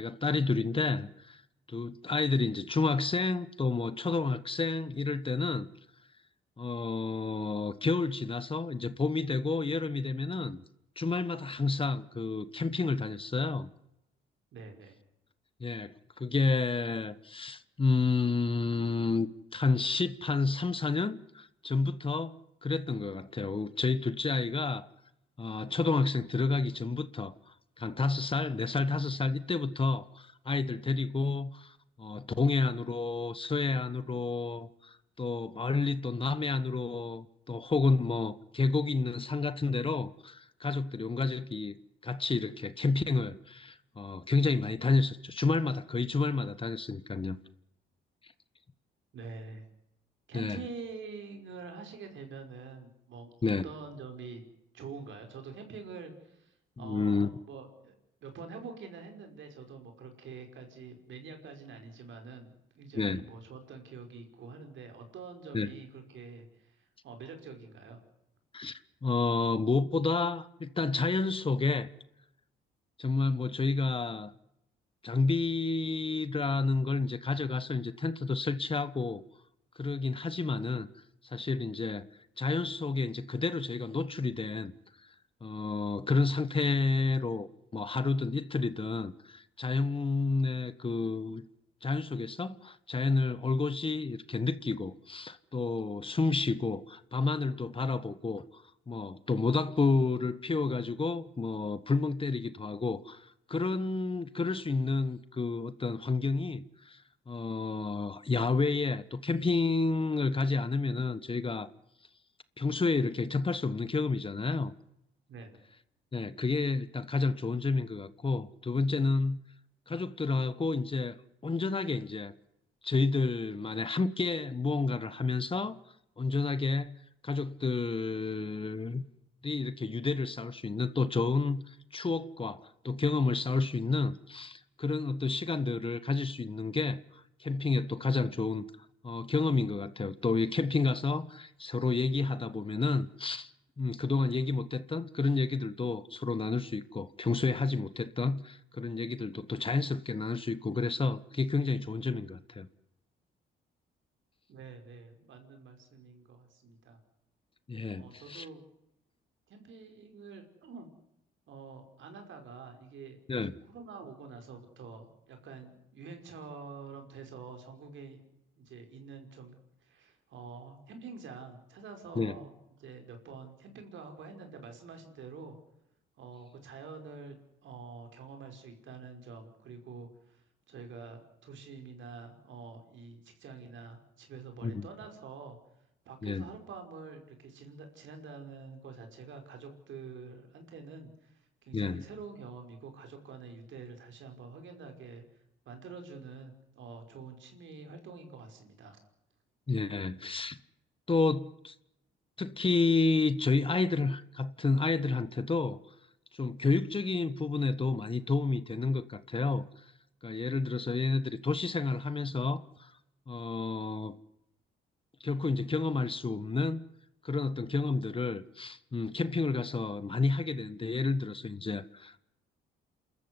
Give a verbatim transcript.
제가 딸이 둘인데 두 아이들이 이제 중학생 또 뭐 초등학생 이럴 때는 어 겨울 지나서 이제 봄이 되고 여름이 되면은 주말마다 항상 그 캠핑을 다녔어요. 네네. 예, 그게 음, 한 십, 한 삼, 사 년 전부터 그랬던 것 같아요. 저희 둘째 아이가 어, 초등학생 들어가기 전부터 한 다섯 살, 네 살, 다섯 살 이때부터 아이들 데리고 어, 동해안으로, 서해안으로, 또 멀리 또 남해안으로, 또 혹은 뭐 계곡이 있는 산 같은 데로 가족들이 온 가족이 같이 이렇게 캠핑을 어, 굉장히 많이 다녔었죠. 주말마다 거의 주말마다 다녔으니까요. 네. 네, 캠핑을 하시게 되면은 뭐 네, 어떤 점이 좋은가요? 저도 캠핑을 어 음, 뭐 몇 번 해보기는 했는데 저도 뭐 그렇게까지 매니아까지는 아니지만은 굉장히 네, 뭐 좋았던 기억이 있고 하는데 어떤 네. 점이 그렇게 어 매력적인가요? 어, 무엇보다 일단 자연 속에 정말 뭐 저희가 장비라는 걸 이제 가져가서 이제 텐트도 설치하고 그러긴 하지만은 사실 이제 자연 속에 이제 그대로 저희가 노출이 된 어, 그런 상태로 뭐 하루든 이틀이든 자연의 그 자연 속에서 자연을 올곧이 이렇게 느끼고 또 숨 쉬고 밤하늘도 바라보고 뭐 또 모닥불을 피워가지고 뭐 불멍 때리기도 하고 그런 그럴 수 있는 그 어떤 환경이 어 야외에 또 캠핑을 가지 않으면은 저희가 평소에 이렇게 접할 수 없는 경험이잖아요. 네네. 네, 그게 일단 가장 좋은 점인 것 같고, 두 번째는 가족들하고 이제 온전하게 이제 저희들만의 함께 무언가를 하면서 온전하게 가족들이 이렇게 유대를 쌓을 수 있는 또 좋은 추억과 또 경험을 쌓을 수 있는 그런 어떤 시간들을 가질 수 있는 게 캠핑의 또 가장 좋은 어, 경험인 것 같아요. 또 이 캠핑 가서 서로 얘기하다 보면은 음, 그동안 얘기 못했던 그런 얘기들도 서로 나눌 수 있고, 평소에 하지 못했던 그런 얘기들도 또 자연스럽게 나눌 수 있고, 그래서 그게 굉장히 좋은 점인 것 같아요. 네네. 맞는 말씀인 것 같습니다. 예, 어 저도 캠핑을 어, 안 하다가 이게 네, 코로나 오고 나서부터 약간 유행처럼 돼서 전국에 이제 있는 좀, 어, 캠핑장 네, 찾아서 이제 몇 번 캠핑도 하고 했는데 말씀하신 대로, 어, 그 자연을, 어, 경험할 수 있다는 점, 그리고 저희가 도심이나, 어, 이 직장이나 집에서 멀리 음, 떠나서 네, 밖에서 하룻밤을 이렇게 지낸다, 지낸다는 것 자체가 가족들한테는 네, 굉장히 새로운 경험이고 가족 간의 유대를 다시 한번 확인하게 만들어주는 어, 좋은 취미 활동인 것 같습니다. 예. 또 특히 저희 아이들 같은 아이들한테도 좀 교육적인 부분에도 많이 도움이 되는 것 같아요. 그러니까 예를 들어서 얘네들이 도시 생활을 하면서 어, 결코 이제 경험할 수 없는 그런 어떤 경험들을 음, 캠핑을 가서 많이 하게 되는데 예를 들어서 이제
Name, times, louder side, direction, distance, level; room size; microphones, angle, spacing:
voice 1, 0.0-1.4 1.7-5.7 6.6-10.6 11.0-13.7 15.6-22.3 22.6-24.9 25.4-41.7 42.0-47.4 50.3-50.6 53.4-53.6 56.8-57.3 62.9-63.2 65.5-65.7 68.5-71.9 73.0-74.3 75.0-79.2 79.8-80.9 81.2-82.1 82.4-84.7 85.0-85.1 85.4-87.5 87.7-91.4 91.8-111.7 112.6-114.7 116.1-119.4 119.9-121.2 121.4-122.3 122.8-125.8 126.2-126.9 127.2-129.0 129.4-138.6 139.0-152.7 157.7-158.5 163.3-163.5 172.1-172.3 184.6-184.8 186.2-186.5 191.7-192.0 199.7-200.6 201.1-201.7 202.4-205.8 206.3-209.9 210.2-212.9 213.3-214.1 215.2-216.8 217.2-222.2, left 4 dB, 25° left, 1.3 m, -30 dB
voice 2, 14.5-15.0 49.1-49.7 50.3-54.4 54.7-57.9 58.2-68.0 115.3-115.6 154.5-157.0 157.9-158.6 159.5-160.9 161.5-163.4 163.7-168.2 168.6-169.6 169.8-175.6 176.2-177.4 177.6-185.6 186.1-195.2 195.7-199.0, right 5 dB, 75° right, 5.6 m, -46 dB
28.5 x 14.0 x 9.7 m
cardioid pair, 90°, 20 cm